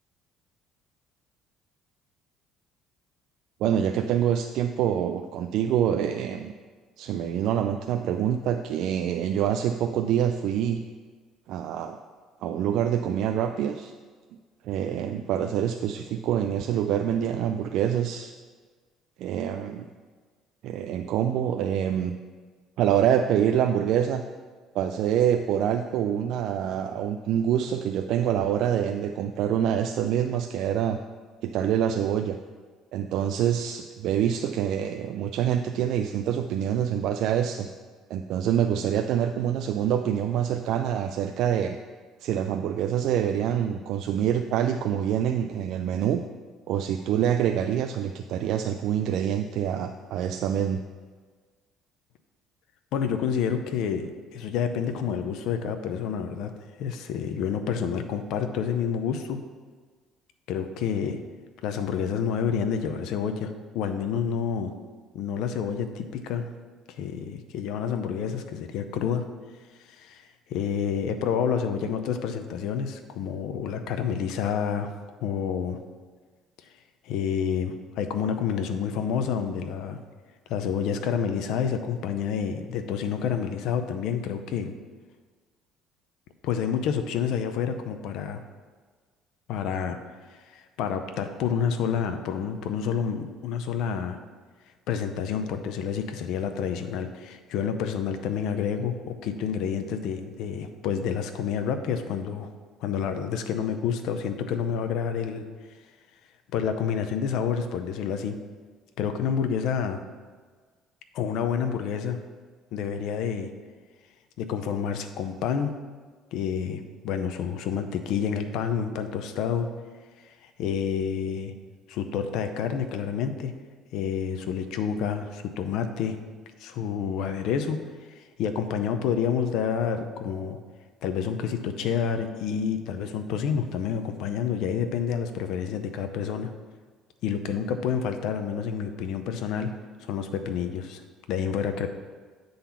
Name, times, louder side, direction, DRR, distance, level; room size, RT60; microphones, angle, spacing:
voice 1, 3.6-6.5 7.0-10.8 11.5-12.0 12.4-13.9 14.6-18.3 19.2-19.9 20.6-22.1 22.8-24.2 24.7-31.0 31.4-32.4 32.9-37.7 38.1-41.8 42.2-46.2 46.7-50.8, right 9 dB, 70° right, 6 dB, 0.3 m, -26 dB
voice 2, 52.9-56.5 56.8-59.4 60.5-61.2 61.6-64.7 65.1-66.5 66.9-69.2 69.8-74.9 75.2-75.8 77.0-80.0 80.5-84.7 86.4-88.4 89.5-90.0 90.3-94.2 94.9-102.5 102.8-105.4 106.5-108.4 109.0-110.0 111.1-112.2 112.7-113.5 114.4-115.7 116.3-119.7 120.2-121.5 121.9-123.5 123.9-126.2 126.6-130.6 131.0-136.5 137.2-139.7 140.0-141.0 141.3-141.9, left 7 dB, 75° left, 7 dB, 0.5 m, -29 dB
8.3 x 3.9 x 5.7 m, 1.5 s
cardioid pair, 110°, 0 cm